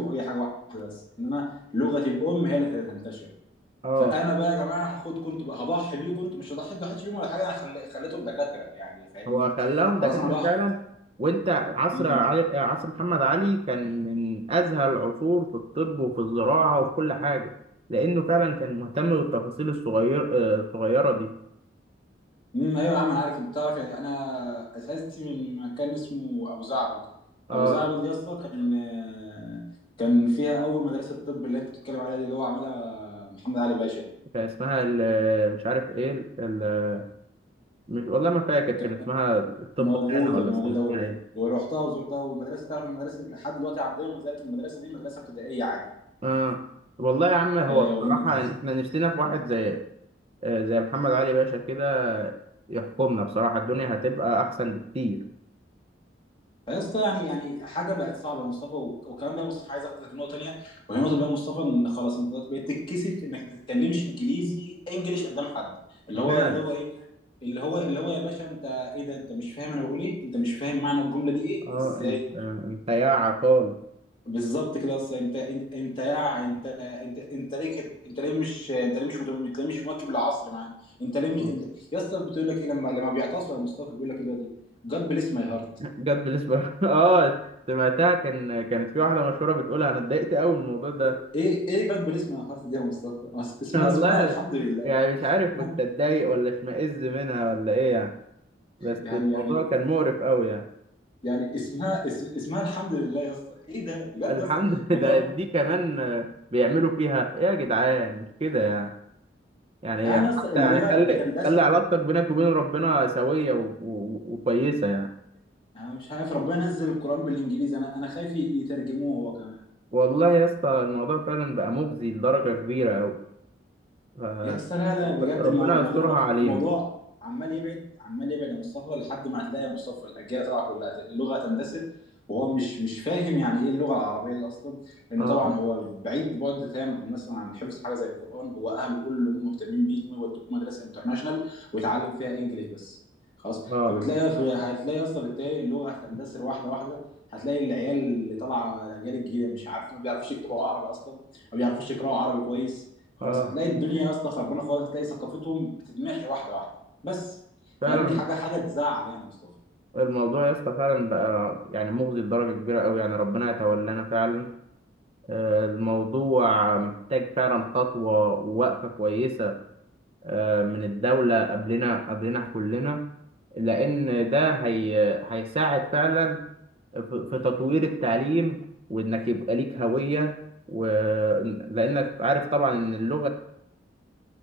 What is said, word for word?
هي حاجه واحده بس، انما لغه الام هي اللي هتنتشر. فانا بقى يا جماعه هاخد كنت هضحي بيه وكنت مش هضحي بضحيتش بيهم ولا حاجه، انا خليتهم دكاتره يعني فاهم. هو خلاهم دكاتره فعلا. وانت عصر علي عصر محمد علي كان من ازهى العصور في الطب وفي الزراعه وفي كل حاجه، لانه فعلا كان مهتم بالتفاصيل الصغيره الصغيره دي. امم ايوه يا عم عارف. انت تعرف يعني انا اسستي من مكان اسمه ابو زعبل. ابو زعبل دي اصلا كان كان فيها اول مدرسه طب اللي انت بتتكلم عليها اللي هو عملها محمد علي باشا. كان اسمها مش عارف ايه مش والله ما فاكر كان اسمها الطب الثانوي. ورحتها وزرتها والمدرسه بتاعت المدرسه لحد دلوقتي عندنا وطلعت المدرسه دي مدرسه ابتدائيه عادي. اه والله يا عم هو بصراحه احنا نفسنا في واحد زي زي محمد علي باشا كده يحكمنا بصراحه، الدنيا هتبقى احسن بكتير. بس يعني يعني حاجه بقت صعبه يا مصطفى، وكمان ده مصطفى عايز اقول لك نقطه ثانيه، وهي نقطه بقى مصطفى ان خلاص انت بقيت تتكسف انك ما تتكلمش انجليزي انجلش قدام حد، اللي هو اللي هو ايه اللي هو اللي هو يا باشا انت ايه ده، انت مش فاهم انا بقول ايه، انت مش فاهم معنى الجمله دي ايه ازاي، انت يا عقال بالظبط كده. اصل انت انت يا انت انت انت ليه انت ليه مش انت ليه مش انت ليه مش مواكب العصر معاه، انت ليه انت يا اسطى بتقول لك ايه لما لما بيعتصر مصطفى بيقول لك ايه ده جاد بليس ماي هارت. جاد بليس ماي هارت اه سمعتها. كان كانت في واحده مشهوره بتقولها، انا اتضايقت قوي من الموضوع ده. ايه ايه جاد بليس ماي هارت دي يا مصطفى؟ اسمها الحمد لله يعني مش عارف انت اتضايق ولا اشمئز منها ولا ايه يعني، بس يعني الموضوع كان مقرف قوي يعني. يعني اسمها اسمها الحمد لله يا اسطى. ايه ده الحمد لله دي كمان بيعملوا فيها ايه يا جدعان؟ مش كده يعني يعني يعني خلي خلي علاقتك بينك وبين ربنا سويه وكويسه يعني. انا مش عارف ربنا نزل القران بالانجليزي، انا انا خايف يترجموه هو كمان. والله يا اسطى الموضوع فعلا بقى مجزي لدرجه كبيره قوي. ف... يا اسطى لا لا بجد ربنا يسترها علينا. الموضوع عمال يبعد عمال يبعد يا مصطفى لحد ما هتلاقي يا مصطفى الاجيال طبعا كلها اللغه تندثر، وهو مش مش فاهم يعني ايه اللغه العربيه اصلا، لان طبعا هو بعيد بعد تام مثلا عن حفظ حاجه زي القران. هو اهله كلهم مهتمين بيه ويودوك مدرسه انترناشونال ويتعلم فيها انجلش بس خلاص. فبتلاقي هتلاقي اصلا بالتالي اللغه هتندثر واحده واحده. هتلاقي العيال اللي طالعه الاجيال الجديده مش عارفين ما بيعرفوش يكتبوا عربي اصلا، ما بيعرفوش يقراوا عربي كويس خلاص. هتلاقي الدنيا اصلا خربانه خالص، هتلاقي ثقافتهم بتتمحي واحده واحده بس. فعلا دي حاجه حاجه تزعل يعني مصطفى. الموضوع يا اسطى فعلا بقى يعني مغزي لدرجه كبيره قوي يعني. ربنا يتولانا فعلا. الموضوع محتاج فعلا خطوه ووقفه كويسه من الدوله قبلنا قبلنا كلنا، لان ده هي هيساعد فعلا في تطوير التعليم وانك يبقى ليك هويه. ولانك عارف طبعا ان اللغه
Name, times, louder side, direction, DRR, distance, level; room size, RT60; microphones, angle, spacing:
voice 1, 0.0-3.3 4.0-9.4 10.0-10.5 11.9-12.2 22.5-27.0 27.5-29.6 30.0-34.1 39.8-41.0 41.3-45.8 47.7-48.4 56.7-65.7 66.1-66.9 67.4-72.2 74.3-80.7 81.0-84.5 84.8-85.6 91.0-94.9 95.5-95.7 98.8-99.6 101.2-104.5 104.9-105.2 110.0-111.7 115.7-119.6 124.4-126.1 126.4-126.8 127.2-131.9 132.3-134.8 135.1-143.0 143.4-143.6 143.9-147.0 147.3-151.2 151.5-152.8 153.2-156.7 157.0-157.3 157.9-159.5, left 1 dB, 30° left, -3 dB, 2.5 m, -29 dB
voice 2, 3.8-4.1 9.3-10.7 11.2-17.5 17.9-21.3 27.5-27.8 34.3-37.0 37.9-41.1 46.2-46.6 47.0-49.8 50.4-52.3 52.7-55.2 66.3-66.6 71.7-73.8 81.4-81.5 85.8-87.4 87.7-91.2 93.7-94.4 94.8-98.1 98.8-100.6 104.3-108.9 109.8-110.2 110.6-115.1 119.9-123.2 124.2-124.6 125.0-126.6 135.2-135.5 143.7-144.0 153.2-153.5 157.8-158.2 159.9-164.5 165.3-169.6 170.2-173.0 173.5-176.4 176.9-178.6 178.9-180.3 180.7-183.3, right 2 dB, 35° right, 5 dB, 0.9 m, -25 dB
11.5 x 4.6 x 5.5 m, 0.75 s
head